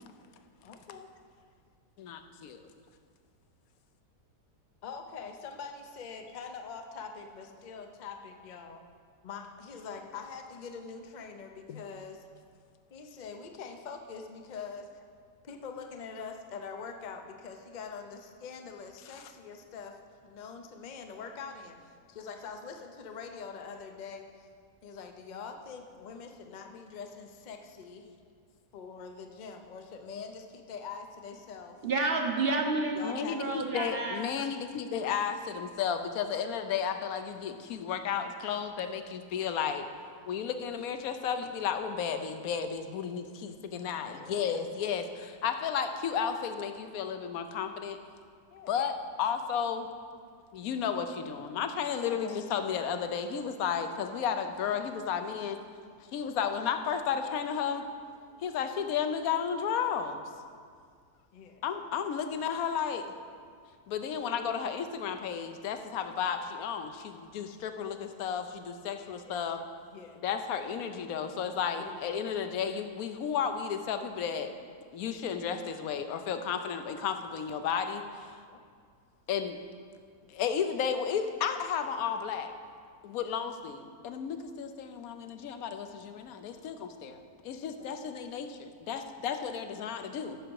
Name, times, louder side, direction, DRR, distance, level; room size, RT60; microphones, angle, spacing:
voice 1, 0.6-1.1 4.8-8.8 9.2-12.2 12.9-15.0 15.4-24.5 24.8-28.0 28.7-31.8 32.9-33.7 34.3-34.5 44.0-44.6 48.5-48.8 52.0-52.6 61.3-61.6 64.3-64.5 69.0-69.6 69.9-70.2 71.8-72.1 76.3-76.4 78.5-78.6 87.8-88.0, left 5 dB, 45° left, 5 dB, 0.6 m, -44 dB
voice 2, 2.0-2.6 11.7-11.8 19.1-19.2 33.0-39.9 40.3-48.0 48.7-49.9 50.5-55.6 56.1-57.8 58.4-60.2 61.6-63.0 63.9-69.6 70.2-74.5 74.9-78.0 79.3-79.6 80.3-82.5 83.0-90.4, left 7 dB, 65° left, 8 dB, 1.1 m, -33 dB
voice 3, 31.8-34.3, right 3 dB, 45° right, 2 dB, 0.9 m, -30 dB
15.0 x 6.3 x 4.7 m, 2.1 s
omnidirectional pair, 1.8 m